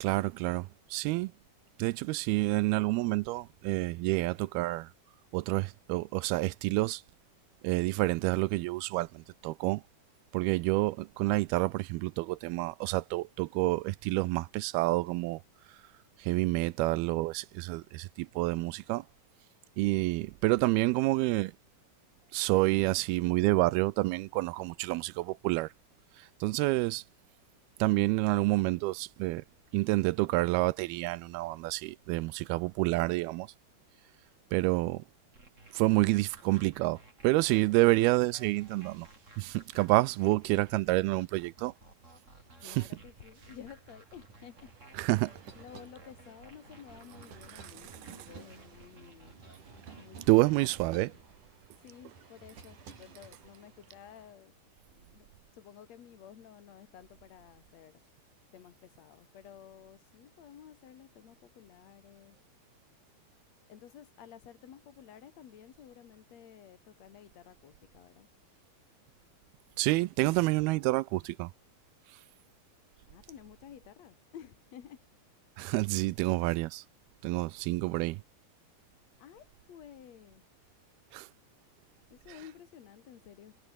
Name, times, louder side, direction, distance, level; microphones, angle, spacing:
voice 1, 0.0-1.3 1.8-4.9 5.3-7.0 7.6-9.8 10.3-15.4 16.2-19.0 19.8-21.5 22.3-25.7 26.2-27.0 27.8-29.4 29.7-33.5 34.5-35.0 35.7-37.0 37.2-39.1 39.4-41.7 42.6-42.9 45.0-45.3 50.3-51.1 69.8-71.5 75.6-76.8 77.2-78.2 81.1-81.3, right 21 dB, 80° right, 2.4 m, -28 dB
sound 1, 35.3-50.1, right 2 dB, 15° right, 5.0 m, -57 dB
sound 2, 37.5-54.3, right 6 dB, 50° right, 5.4 m, -55 dB
voice 2, 42.6-49.4 50.0-51.2 51.7-54.5 54.9-55.3 55.5-62.4 63.7-68.3 73.1-75.0 79.2-80.4 82.1-83.6, left 9 dB, 50° left, 2.4 m, -53 dB
omnidirectional pair, 4.7 m